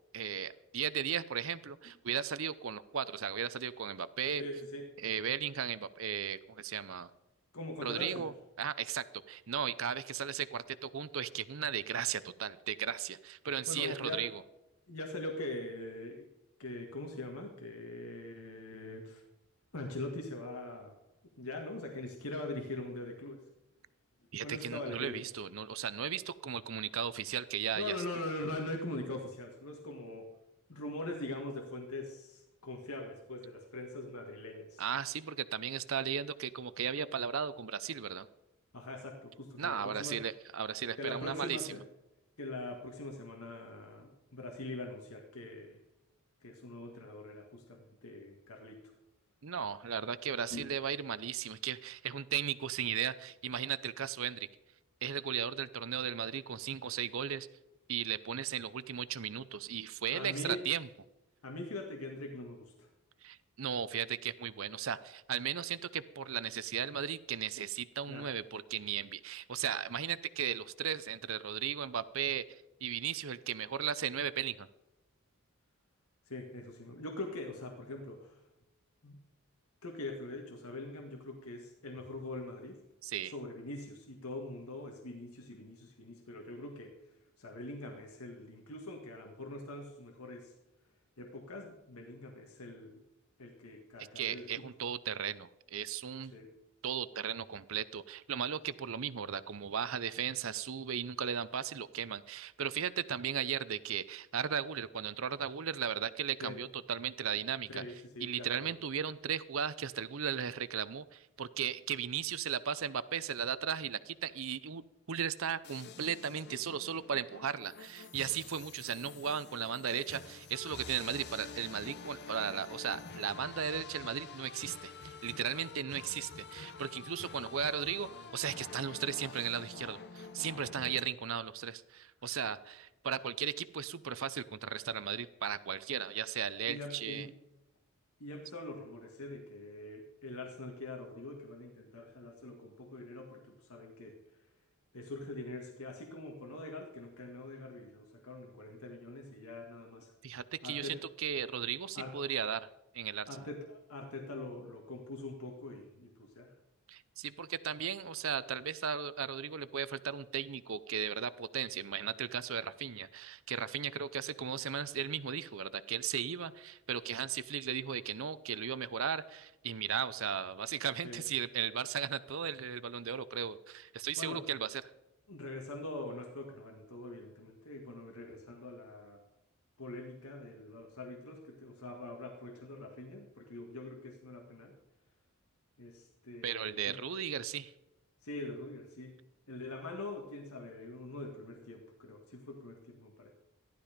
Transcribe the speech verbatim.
eh, diez de diez, por ejemplo, hubiera salido con los cuatro, o sea, hubiera salido con Mbappé, sí, sí, sí. Eh, Bellingham, Mbappé, eh, ¿cómo que se llama? Como Rodrigo. Ah, exacto. No, y cada vez que sale ese cuarteto junto es que es una desgracia total, desgracia. Pero en sí Bueno, es ya, Rodrigo. ya salió que, que, ¿cómo se llama? Que Ancelotti se va ya, ¿no? O sea, que ni siquiera va a dirigir un Mundial de Clubes. Bueno, Fíjate eso que no, estaba no lo he leyendo. visto, no, o sea, no he visto como el comunicado oficial que ya, No, ya no, no, está. no, no, no, no hay comunicado oficial, solo es como rumores, digamos, de fuentes confiables, pues, de las prensas madrileñas. Ah, sí, porque también estaba leyendo que como que ya había palabrado con Brasil, ¿verdad? Ajá, exacto, justo No, que la a próxima, Brasil, le- a Brasil le que espera la una próxima, malísima. que la próxima semana Brasil iba a anunciar que, que su nuevo entrenador era justamente Carlito. No, la verdad que Brasil le va a ir malísimo. Es que es un técnico sin idea. Imagínate el caso de Endrick. Es el goleador del torneo del Madrid con cinco o seis goles y le pones en los últimos ocho minutos. Y fue el A extra mí, tiempo. a mí fíjate que Hendrik no me gusta. No, fíjate que es muy bueno. O sea, al menos siento que por la necesidad del Madrid, que necesita un nueve Ya. porque ni envi- O sea, imagínate que de los tres, entre Rodrigo, Mbappé y Vinicius, el que mejor la hace de nueve, Bellingham. Sí, eso sí. no. Yo creo que, o sea, por ejemplo, creo que ya te lo he dicho, o sea, Bellingham yo creo que es el mejor jugador del Madrid Sí. sobre Vinicius y todo el mundo es Vinicius y Vinicius y Vinicius, pero yo creo que, o sea, Bellingham es el, incluso aunque a lo mejor no está en sus mejores épocas, Bellingham es el, el que Es carga el que es un equipo. todoterreno, es Sí, un todoterreno completo. Lo malo es que por lo mismo, ¿verdad? Como baja defensa, sube y nunca le dan pase, lo queman. Pero fíjate también ayer de que Arda Güler, cuando entró Arda Güler, la verdad que le sí, cambió totalmente la dinámica. sí, sí, Y sí, literalmente claro. hubieron tres jugadas que hasta el Güler les reclamó, porque que Vinicius se la pasa a Mbappé, se la da atrás y la quitan, y Güler estaba completamente solo, solo para empujarla. Y así fue mucho, o sea, no jugaban con la banda derecha. Eso es lo que tiene el Madrid. Para el Madrid, para la, o sea, la banda derecha del Madrid no existe. Literalmente no existe. Porque incluso cuando juega Rodrigo, o sea, es que están los tres siempre en el lado izquierdo. Siempre están ahí arrinconados los tres. O sea, para cualquier equipo es súper fácil contrarrestar al Madrid. Para cualquiera, ya sea el Y ya, Elche. y, y ya empezaron los rumores ¿eh? De que el Arsenal quiere a Rodrigo y que van a intentar jalárselo con poco dinero porque pues, saben que le surge el dinero. Es que así como con Odegaard, que no cae en Odegaard y lo sacaron en cuarenta millones y ya nada más. Fíjate que yo siento Arteta, que Rodrigo sí podría dar en el Arsenal. Arteta, Arteta lo, lo compuso un poco y, y pues ya. Sí, porque también, o sea, tal vez a, a Rodrigo le puede faltar un técnico que de verdad potencie. Imagínate el caso de Rafinha, que Rafinha creo que hace como dos semanas él mismo dijo, ¿verdad? Que él se iba, pero que Hansi Flick le dijo de que no, que lo iba a mejorar. Y mira, o sea, básicamente si Sí. el, el Barça gana todo el, el Balón de Oro, creo. Estoy seguro que él va a Bueno, ser. regresando, no espero que no vayan todo, evidentemente, y bueno, regresando a la polémica de los árbitros, que te- o sea, ahora aprovechando Rafinha, porque yo, yo creo que eso no era penal. Pero el Este, de y Rudiger sí. sí, el de Rudiger, sí. El de la mano, quién sabe, uno del primer tiempo, creo. Sí fue el primer tiempo, me parece.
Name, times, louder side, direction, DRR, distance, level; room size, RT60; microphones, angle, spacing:
voice 1, 0.1-4.4 5.0-7.1 7.8-8.3 8.6-14.4 24.3-28.0 34.8-38.3 39.6-41.8 49.4-54.5 55.0-57.5 57.9-60.9 63.2-74.7 83.0-83.3 94.2-96.3 96.8-107.8 108.2-137.3 150.2-152.7 152.9-153.3 156.9-174.8 186.4-187.7, right 8 dB, 65° right, 16 dB, 0.6 m, -36 dB
voice 2, 4.4-4.8 7.5-8.3 13.7-14.3 14.9-16.2 16.6-19.2 19.7-20.9 21.4-23.4 24.4-25.3 27.7-30.3 30.7-34.8 38.7-40.2 41.0-41.8 42.4-45.8 46.4-48.8 50.5-50.6 60.1-60.6 61.4-62.9 68.1-68.3 76.3-78.4 79.0-79.2 79.8-82.8 83.3-87.0 87.4-90.5 91.2-93.0 93.4-94.5 96.3-96.6 106.4-106.6 107.7-108.7 136.7-137.3 138.2-144.2 144.9-150.1 150.6-151.0 152.0-152.2 153.3-156.5 171.0-171.2 174.2-174.4 175.3-179.2 179.8-184.7 185.8-187.0 188.2-189.1 189.5-193.3, left 2 dB, 85° left, 2 dB, 1.8 m, -43 dB
sound 1, 115.6-131.0, left 4 dB, 50° left, 0.9 m, -48 dB
14.5 x 12.0 x 5.1 m, 0.96 s
head